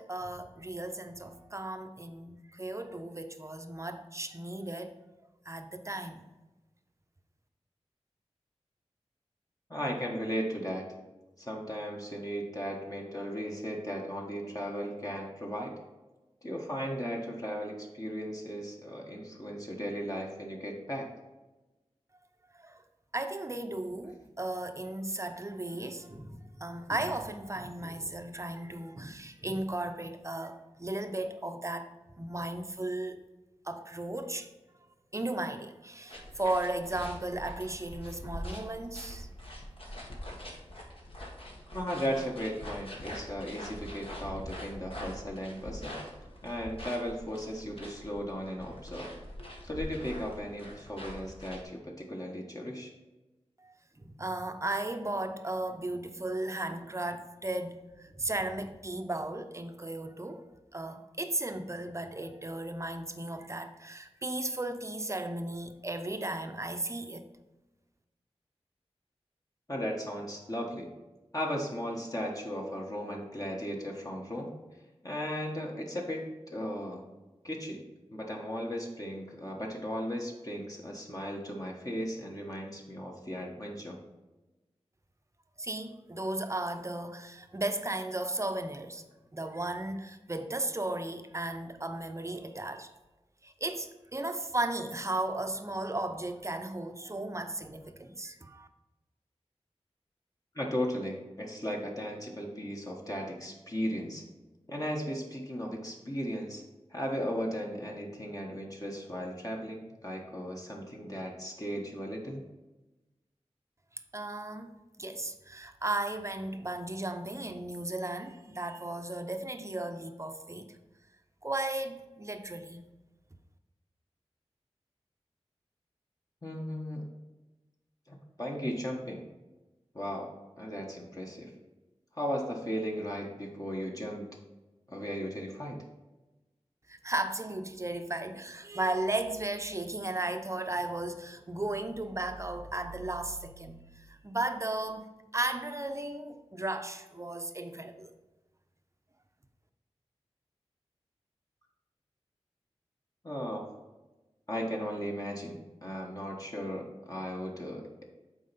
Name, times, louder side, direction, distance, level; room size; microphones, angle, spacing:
voice 1, 0.0-5.0 5.5-6.3 22.6-22.8 23.1-31.9 32.2-33.2 33.6-34.5 35.1-39.3 53.6-60.4 60.7-67.3 85.6-89.0 89.3-92.9 93.4-98.7 114.1-114.7 115.0-120.8 121.4-122.8 136.9-148.1, right 2 dB, 25° right, 0.7 m, -35 dB
voice 2, 9.7-10.9 11.4-15.7 16.4-21.1 26.1-26.2 41.7-46.0 46.4-49.1 49.6-52.9 69.7-70.9 71.3-74.5 75.0-77.0 77.4-77.8 78.1-84.0 100.5-104.2 104.7-106.6 106.9-112.4 126.4-127.1 128.1-129.2 129.9-130.3 130.6-131.5 132.1-134.3 134.9-135.8 153.2-153.7 154.5-157.9, equal, 30° left, 1.2 m, -36 dB
sound 1, 36.1-51.6, left 1 dB, 55° left, 1.5 m, -44 dB
7.4 x 4.5 x 4.1 m
cardioid pair, 45°, 11 cm